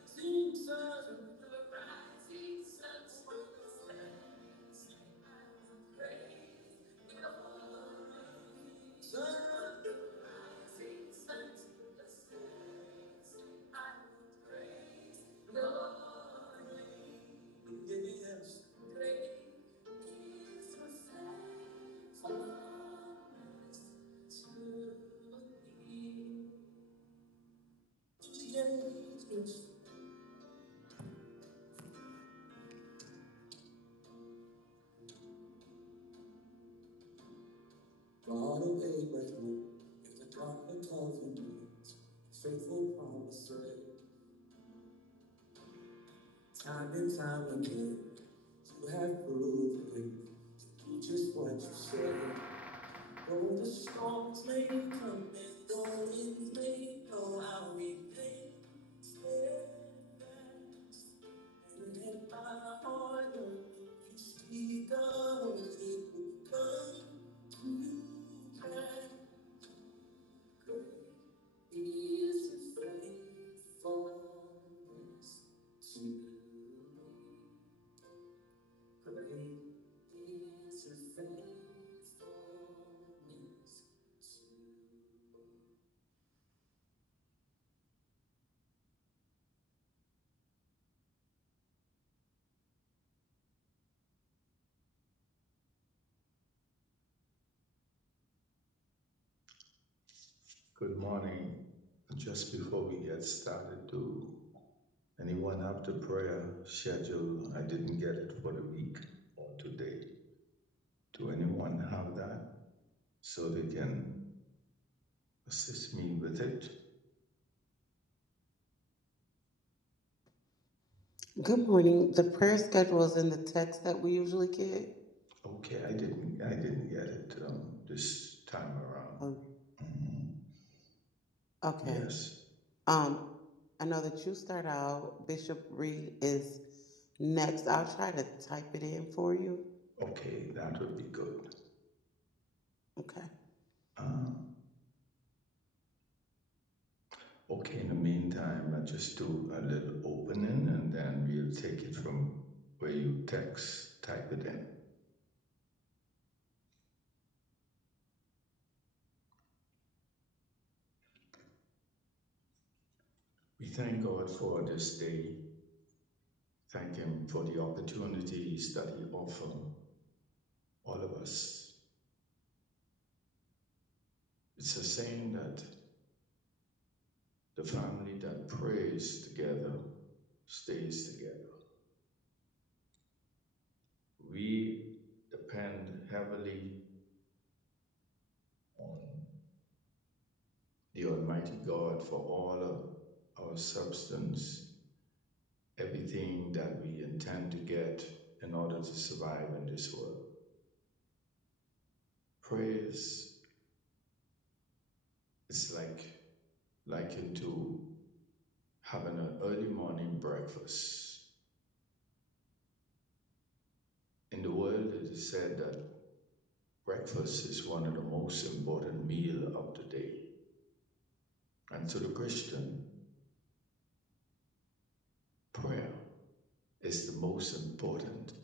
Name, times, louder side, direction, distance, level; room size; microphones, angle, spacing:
voice 1, 0.0-27.7 28.2-83.9 84.2-85.7, equal, 80° right, 6.0 m, -44 dB
sound 1, 51.6-53.6 53.9-54.3 54.7-55.3 55.8-56.2, equal, 5° right, 2.6 m, -51 dB
voice 2, 100.8-101.6 102.1-104.3 105.2-109.0 109.4-110.1 111.1-112.4 113.2-114.1 115.5-116.7 125.4-129.2 129.8-130.3 131.8-132.3 140.0-141.3 144.0-144.5 147.1-152.3 152.8-154.6 161.3-161.4 163.6-165.3 166.7-169.6 170.8-171.7 174.6-175.7 177.6-179.8 180.5-181.4 184.2-184.8 185.3-186.7 188.8-189.2 190.9-192.8 193.4-194.6 195.8-198.1 198.4-200.2 202.4-203.3 205.5-206.2 206.9-207.7 208.8-211.2 214.3-215.7 216.9-220.2 221.7-222.8 225.5-226.0 226.8-228.3, right 1 dB, 55° right, 5.8 m, -38 dB
voice 3, 121.4-124.8 129.2-129.4 131.6-132.1 132.9-133.2 133.8-136.5 137.2-139.6 143.0-143.3, left 1 dB, 20° left, 1.5 m, -32 dB
24.5 x 11.0 x 9.8 m
head